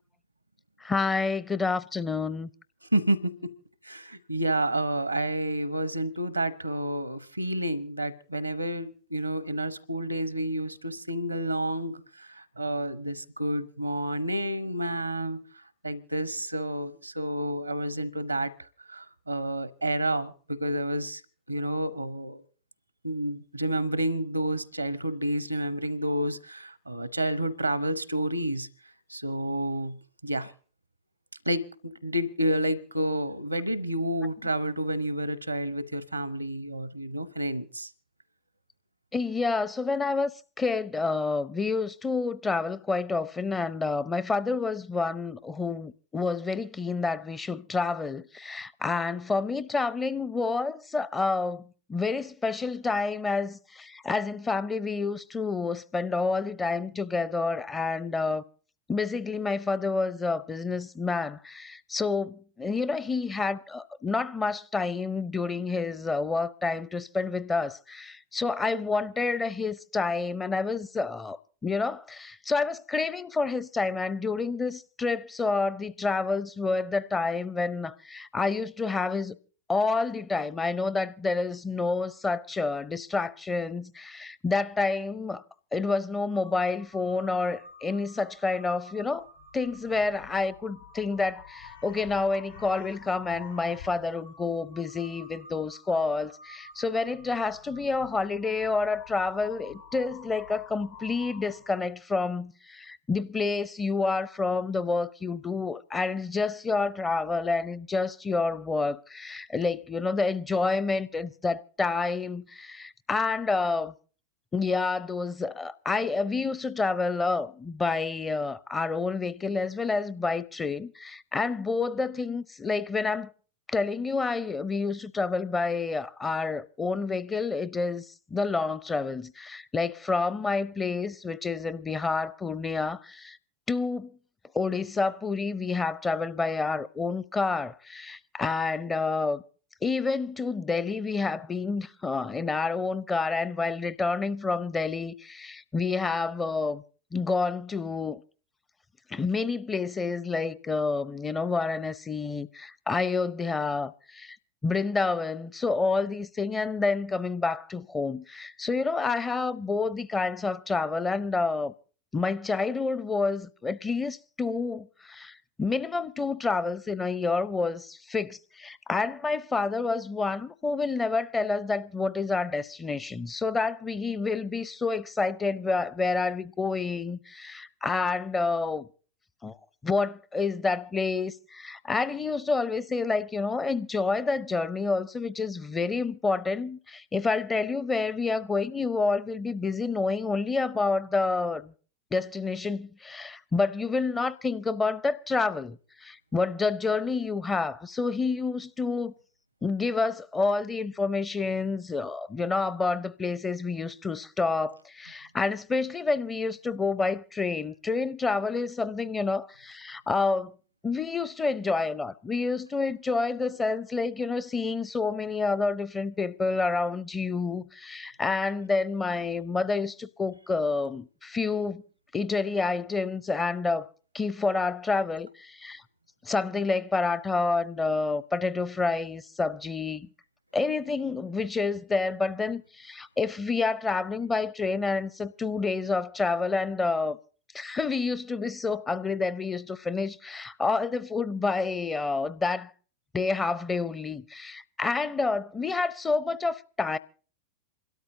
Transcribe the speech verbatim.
Hi, good afternoon. Yeah, uh, I was into that uh, feeling that whenever, you know, in our school days, we used to sing along uh, this good morning, ma'am, like this. So, so I was into that uh, era because I was, you know, uh, mm, remembering those childhood days, remembering those uh, childhood travel stories. So, yeah. Like, did uh, like uh, where did you travel to when you were a child with your family or you know friends? Yeah, so when I was kid, uh, we used to travel quite often, and uh, my father was one who was very keen that we should travel. And for me, traveling was a very special time, as as in family we used to spend all the time together. And uh, basically, my father was a businessman, so you know he had uh, not much time during his uh, work time to spend with us. So I wanted his time, and I was. Uh, you know so I was craving for his time, and during these trips or the travels were the time when I used to have his all the time. I know that there is no such uh, distractions. That time, it was no mobile phone or any such kind of, you know, things where I could think that, okay, now any call will come and my father would go busy with those calls. So when it has to be a holiday or a travel, it is like a complete disconnect from the place you are from, the work you do, and it's just your travel and it's just your work. Like, you know, the enjoyment, it's that time. And uh, yeah, those uh, I we used to travel uh, by uh, our own vehicle as well as by train, and both the things, like when I'm telling you, I we used to travel by uh, our own vehicle. It is the long travels, like from my place, which is in Bihar, Purnia, to Odisha, Puri, we have traveled by our own car. And uh, even to Delhi, we have been uh, in our own car. And while returning from Delhi, we have uh, gone to many places like, um, you know, Varanasi, Ayodhya, Brindavan, so all these things, and then coming back to home. So, you know, I have both the kinds of travel, and uh, my childhood was at least two, minimum two travels in a year was fixed. And my father was one who will never tell us that what is our destination, so that we will be so excited where, where are we going, and uh, what is that place. And he used to always say, like, you know, enjoy the journey also, which is very important. If I'll tell you where we are going, you all will be busy knowing only about the destination, but you will not think about the travel, what the journey you have. So he used to give us all the informations, uh, you know, about the places we used to stop. And especially when we used to go by train, train travel is something, you know, uh, we used to enjoy a lot. We used to enjoy the sense, like, you know, seeing so many other different people around you. And then my mother used to cook um, few eatery items and uh, keep for our travel, something like paratha and uh, potato fries, sabji, anything which is there. But then if we are traveling by train and it's a two days of travel, and uh, we used to be so hungry that we used to finish all the food by uh, that day, half day only. And uh, we had so much of time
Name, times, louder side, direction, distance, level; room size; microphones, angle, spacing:
voice 1, 0.8-2.5 39.1-58.4 58.9-79.4 79.7-85.4 85.7-89.3 89.5-113.9 114.5-123.3 123.7-128.1 128.3-133.4 133.7-134.1 134.5-139.4 139.8-146.8 147.1-148.2 149.1-154.4 154.6-161.7 162.1-178.9 179.4-179.5 179.8-191.7 192.1-199.1 199.6-210.5 210.8-221.8 222.1-223.9 224.1-225.8 226.2-230.1 230.5-237.2 237.5-242.7 243.1-247.0, left 4 dB, 15° left, 0.6 m, -29 dB
voice 2, 2.9-3.5 3.8-15.4 15.8-18.5 18.9-21.2 21.5-22.4 23.0-28.7 29.1-30.0 30.2-30.5 31.5-37.9, right 1 dB, 85° right, 0.8 m, -30 dB
Crow, 86.3-101.8, left 4 dB, 75° left, 2.7 m, -49 dB
27.5 x 13.0 x 2.7 m
figure-of-eight pair, 90°, 0 cm